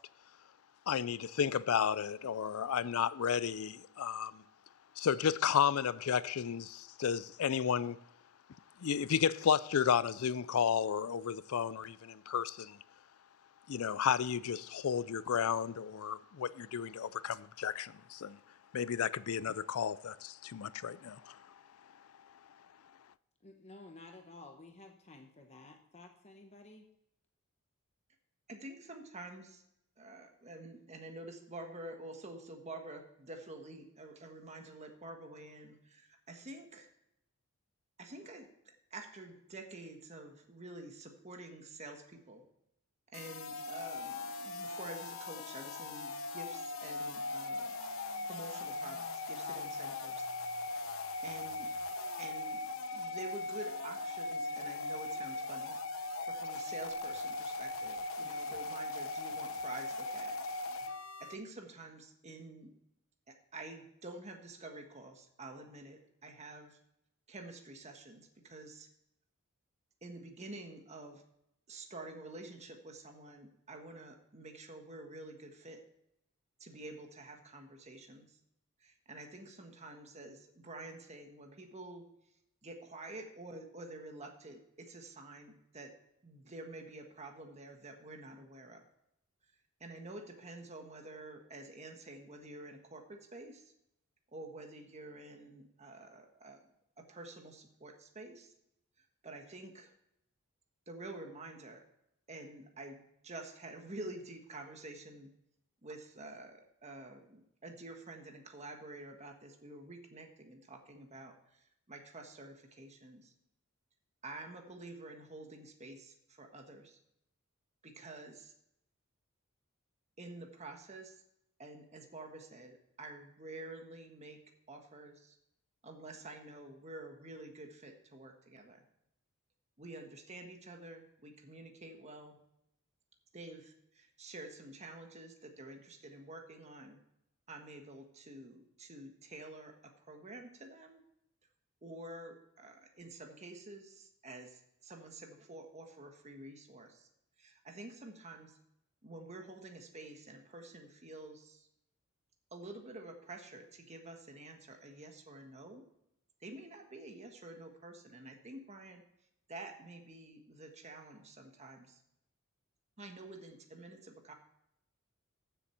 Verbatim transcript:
I need to think about it, or I'm not ready. Um, so just common objections. Does anyone, if you get flustered on a Zoom call or over the phone or even in person, you know, how do you just hold your ground, or what you're doing to overcome objections? And maybe that could be another call if that's too much right now. No, not at all. We have time for that. Thoughts, anybody? I think sometimes, uh, and and I noticed Barbara also, so Barbara definitely a, a reminder to let Barbara weigh in. I think, I think I, after decades of really supporting salespeople, and um, before I was a coach, I was in gifts and uh, promotional products, gifts and incentives, and and they were good options. And I know it sounds funny, but from a salesperson perspective, you know, the reminder, do you want fries with that? I think sometimes in, I don't have discovery calls, I'll admit it. I have chemistry sessions, because in the beginning of starting a relationship with someone, I want to make sure we're a really good fit to be able to have conversations. And I think sometimes, as Brian's saying, when people get quiet or or they're reluctant, it's a sign that there may be a problem there that we're not aware of. And I know it depends on whether, as Anne's saying, whether you're in a corporate space or whether you're in uh, a, a personal support space. But I think the real reminder, and I just had a really deep conversation with uh, uh, a dear friend and a collaborator about this. We were reconnecting and talking about my trust certifications. I'm a believer in holding space for others, because in the process, and as Barbara said, I rarely make offers unless I know we're a really good fit to work together. We understand each other, we communicate well. They've shared some challenges that they're interested in working on. I'm able to to tailor a program to them, or uh, in some cases, as someone said before, offer a free resource. I think sometimes when we're holding a space and a person feels a little bit of a pressure to give us an answer, a yes or a no, they may not be a yes or a no person. And I think, Brian, that may be the challenge sometimes. I know within ten minutes of a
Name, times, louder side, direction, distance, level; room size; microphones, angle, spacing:
voice 1, 0.9-4.4 5.0-8.0 8.8-12.8 13.7-18.4 18.7-21.4, left 7 dB, 85° left, 0.4 m, -32 dB
voice 2, 23.4-26.9, left 2 dB, 30° left, 0.9 m, -53 dB
voice 3, 28.5-29.6 30.0-36.9 38.0-42.4 43.1-50.2 51.2-51.7 52.2-52.6 52.9-60.3 61.2-62.7 63.3-66.8 67.3-68.9 70.0-71.2 71.7-75.8 76.6-78.4 78.8-82.1 82.6-85.9 86.2-88.8 89.8-93.7 94.3-98.5 99.0-99.9 100.9-101.8 102.3-105.3 105.8-113.3 114.2-117.0 117.8-118.5 120.2-121.2 121.6-124.4 124.7-125.4 125.8-128.8 129.8-132.4 133.3-137.0 137.5-141.0 141.8-147.1 147.4-148.6 149.0-151.7 152.5-155.8 156.4-159.0 159.5-162.0 163.0-164.3, right 2 dB, 30° right, 1.4 m, -49 dB
sound 1, 43.1-61.3, left 2 dB, 70° left, 1.0 m, -39 dB
14.5 x 7.0 x 4.4 m
head